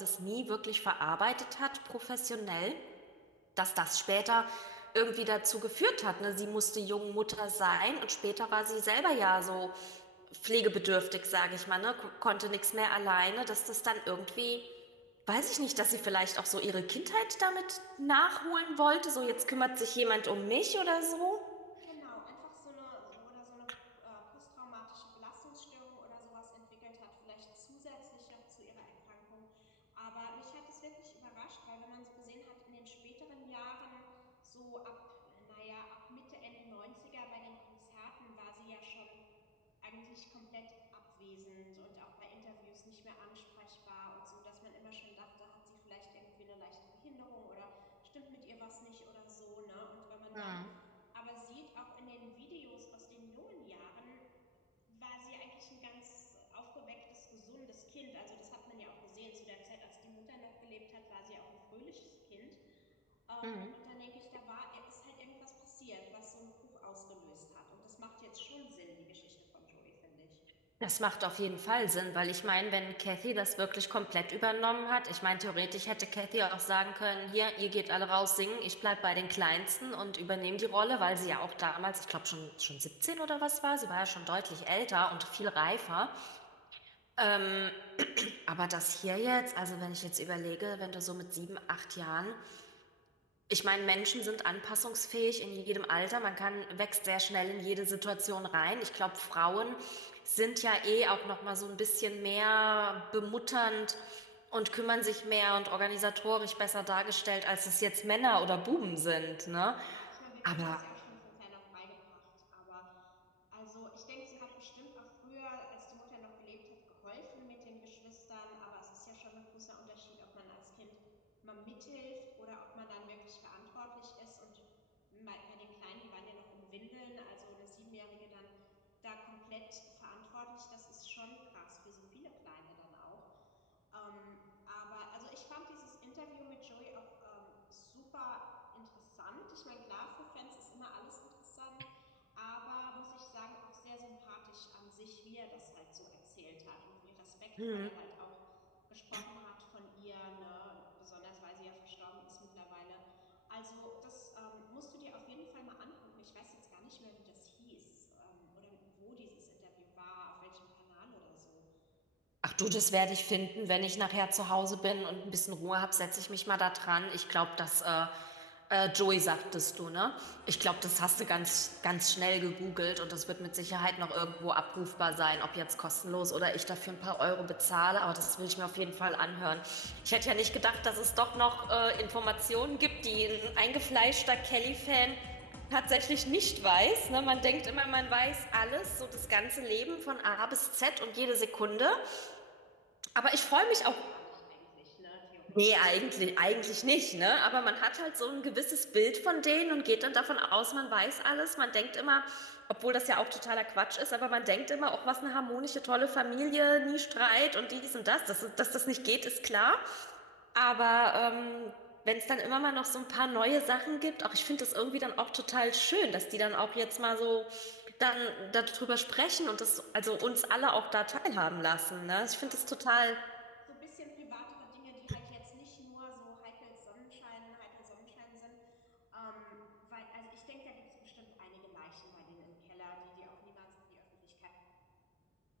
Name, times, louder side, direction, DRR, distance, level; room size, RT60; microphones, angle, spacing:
voice 1, 0.0-2.8 3.6-10.0 10.3-14.6 15.3-21.4 50.3-50.7 63.4-63.6 70.8-86.4 87.2-87.7 88.0-92.7 93.5-110.0 110.4-110.8 147.6-147.9 162.4-185.2 185.7-192.3 193.1-193.9 195.6-210.1 210.5-211.7 212.1-223.1, right 3 dB, 20° right, 11 dB, 0.7 m, -33 dB
voice 2, 19.1-19.6 21.9-23.7 24.0-34.1 34.4-39.2 39.8-50.8 51.1-54.2 54.9-62.9 63.3-70.4 84.1-84.4 106.5-106.6 109.9-113.1 113.5-121.0 121.4-124.6 125.1-128.5 129.0-133.2 133.9-138.5 138.7-148.4 148.9-161.6 170.6-171.2 185.9-186.2 187.3-187.5 193.3-195.9 206.8-206.9 220.6-220.8 222.4-222.9 223.7-228.6 228.8-234.5, left 2 dB, 70° left, 1 dB, 3.3 m, -54 dB
sound 1, 170.2-189.4, equal, 10° left, 2.0 m, -52 dB
23.5 x 16.5 x 8.3 m, 2.1 s
head